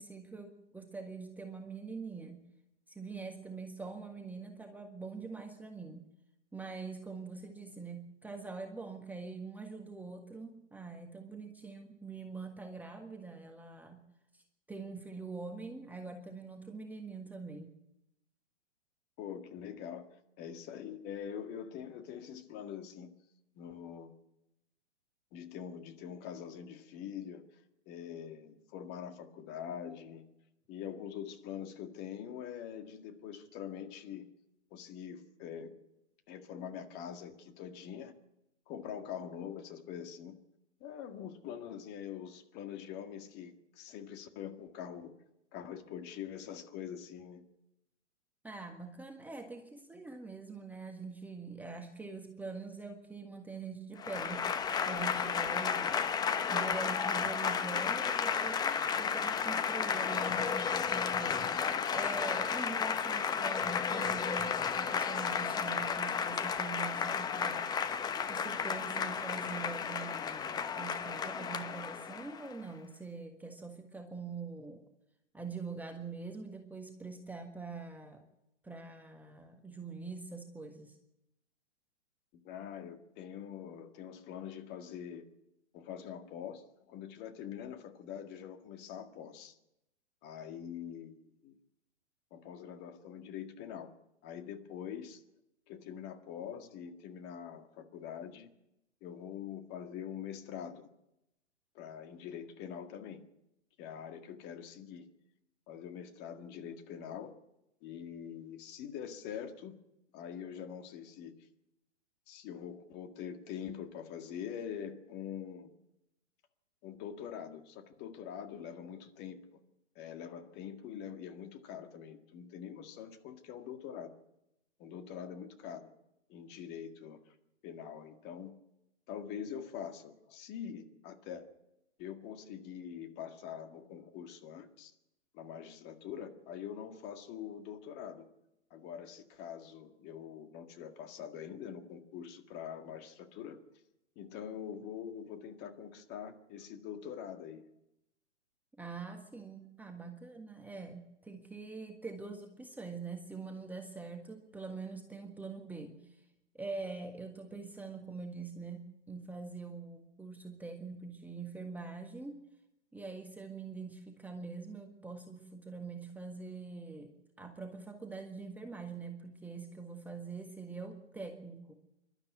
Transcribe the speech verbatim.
princípio, eu gostaria de ter uma menininha. Se viesse também só uma menina, tava bom demais pra mim. Mas, como você disse, né? Casal é bom, que aí um ajuda o outro. Ah, é tão bonitinho. Minha irmã tá grávida, ela tem um filho homem, aí agora tá vindo outro menininho também. Pô, que legal. É isso aí. É, eu, eu tenho, eu tenho esses planos assim, no, de ter um, de ter um casalzinho de filho, é, formar na faculdade, e alguns outros planos que eu tenho é de depois futuramente conseguir é, reformar minha casa aqui todinha, comprar um carro novo, essas coisas assim. É, alguns planos assim, aí, os planos de homens que sempre sonham com carro, carro esportivo, essas coisas assim, né? Ah, bacana. É, tem que sonhar mesmo, né? A gente, acho que os planos é o que mantém a gente de pé, né? A gente vai durante os anos, e depois tentando construir, né? É, em relação aos planos, né, você pensa em fazer uma advogação ou não? Você quer só ficar como advogado mesmo e depois prestar para para juiz, essas coisas? Ah, eu tenho, tenho uns planos de fazer, vou fazer uma pós. Quando eu estiver terminando a faculdade, eu já vou começar a pós. Aí, uma pós-graduação em Direito Penal. Aí depois que eu terminar a pós e terminar a faculdade, eu vou fazer um mestrado pra, em Direito Penal também, que é a área que eu quero seguir. Fazer o mestrado em Direito Penal. E se der certo, aí eu já não sei se, se eu vou, vou ter tempo para fazer um, um doutorado. Só que doutorado leva muito tempo. É, leva tempo e, leva, e é muito caro também. Tu não tem nem noção de quanto que é um doutorado. Um doutorado é muito caro em Direito Penal. Então, talvez eu faça. Se até eu conseguir passar no concurso antes, na magistratura, aí eu não faço o doutorado. Agora, se caso eu não tiver passado ainda no concurso para magistratura, então eu vou, vou tentar conquistar esse doutorado aí. Ah, sim. Ah, bacana. É, tem que ter duas opções, né? Se uma não der certo, pelo menos tem um plano B. É, eu tô pensando, como eu disse, né, em fazer o curso técnico de enfermagem. E aí, se eu me identificar mesmo, eu posso futuramente fazer a própria faculdade de enfermagem, né? Porque esse que eu vou fazer seria o técnico.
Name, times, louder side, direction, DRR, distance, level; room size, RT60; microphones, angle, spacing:
voice 1, 0.0-2.4 2.9-6.1 6.5-14.0 14.3-14.4 14.7-17.8 48.4-54.5 54.8-56.0 56.5-58.6 59.0-67.8 68.3-74.8 75.3-78.2 78.6-81.0 148.8-156.0 156.5-162.4 162.9-171.7, right 4 dB, 5° right, 4 dB, 1.6 m, -44 dB
voice 2, 19.2-23.1 23.6-24.1 25.3-27.4 27.9-30.3 30.7-34.3 34.7-35.7 36.3-38.1 38.7-40.3 40.8-45.1 45.5-47.4 82.4-85.3 85.7-89.6 90.2-91.2 91.4-91.6 92.3-93.9 94.2-95.2 95.7-98.5 99.0-100.9 101.7-103.2 103.8-105.1 105.7-107.3 107.8-109.8 110.1-111.3 112.3-115.7 116.8-119.4 120.0-124.1 124.8-125.8 126.3-127.3 127.6-128.5 129.1-131.5 132.0-134.9 135.3-138.3 138.7-143.6 144.2-147.6, left 8 dB, 30° left, 7 dB, 1.9 m, -44 dB
Applause / Crowd, 54.0-72.5, left 6 dB, 10° left, 0.9 m, -33 dB
27.0 x 12.5 x 9.5 m, 0.90 s
figure-of-eight pair, 115°, 36 cm